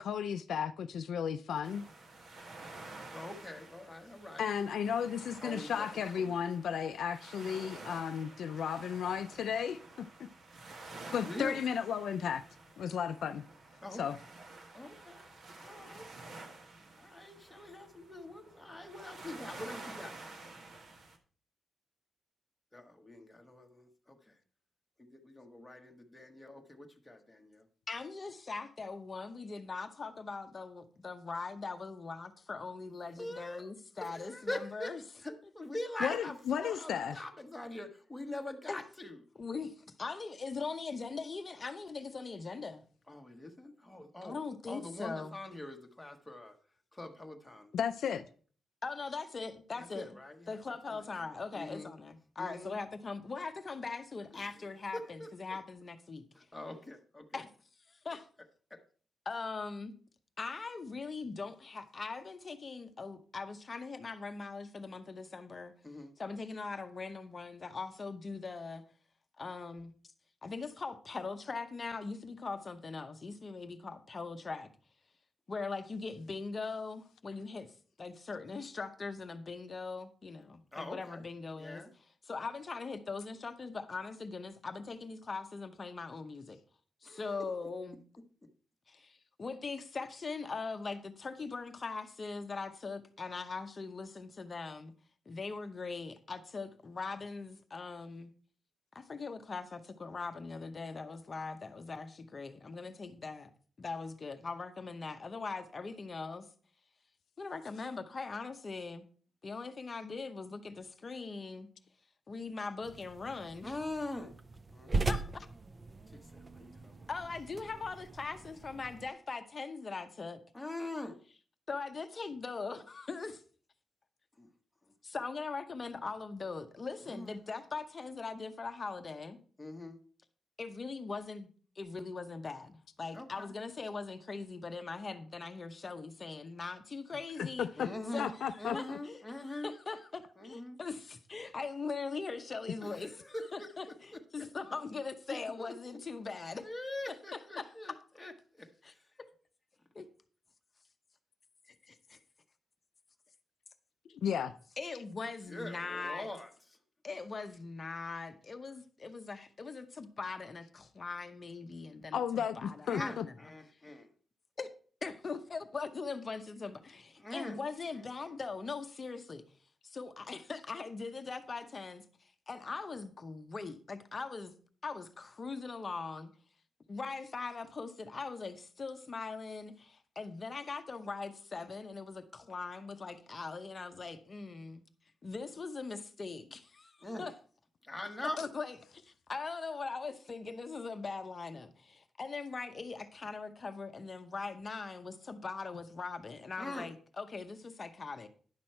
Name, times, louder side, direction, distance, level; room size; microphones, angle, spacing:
voice 1, 0.0-1.8 4.4-10.3 11.1-12.4 12.8-13.5 13.9-14.2 36.0-37.2 47.7-48.3 137.4-137.9 138.2-139.0 154.2-154.5 162.1-163.3, left 8 dB, 80° left, 0.4 m, -34 dB
sound 1, 1.6-21.2, right 2 dB, 60° right, 1.3 m, -51 dB
voice 2, 3.1-4.5 5.4-5.9 6.1-6.3 11.2-11.6 13.8-14.2 14.7-15.2 15.6-16.1 17.0-20.2 22.7-24.3 25.0-27.7 33.2-33.7 34.0-34.9 35.2-39.2 43.1-44.4 44.7-46.5 46.9-47.7 49.8-50.6 50.9-51.3 51.5-51.9 52.4-52.8 54.3-54.4 54.9-55.3 56.3-57.4 58.7-58.8 65.8-66.1 80.7-81.2 81.6-81.9 87.0-87.4 113.6-114.3 114.7-114.9 116.1-116.9 120.5-121.2 124.4-124.5 127.0-127.4 129.6-130.0 133.1-133.5 137.8-139.7 140.4-140.8 142.8-143.7 144.1-144.5 145.6-146.0 146.6-148.3 155.5-156.5 162.9-164.1 167.2-167.6 167.9-168.3 187.0-187.3 187.8-188.5 196.6-196.9, left 1 dB, 10° left, 1.2 m, -43 dB
voice 3, 27.9-35.0 38.7-38.8 39.3-42.8 44.2-45.3 48.8-50.2 50.5-56.2 57.3-57.5 58.0-58.3 59.3-59.9 60.4-65.7 66.2-68.8 69.4-69.9 70.4-74.7 75.5-77.7 78.0-81.8 82.2-86.6 87.0-88.0 88.9-94.9 95.3-98.3 98.9-103.5 103.8-106.4 107.4-109.0 109.4-111.7 112.3-113.7 115.0-115.5 117.1-120.4 121.7-123.4 125.0-129.4 130.6-131.5 131.8-137.7 138.1-138.3 138.7-143.1 143.5-146.7 147.1-148.0 150.0-150.1 151.9-152.0 154.8-156.3 157.0-163.5 164.6-164.7 165.0-169.4 169.8-174.5 174.8-176.3 176.9-184.8 185.2-187.3 188.4-198.3, left 4 dB, 35° left, 0.8 m, -41 dB
sound 2, 112.8-119.1, right 3 dB, 30° right, 0.5 m, -39 dB
10.5 x 6.1 x 4.4 m
wide cardioid pair, 140°, 0 cm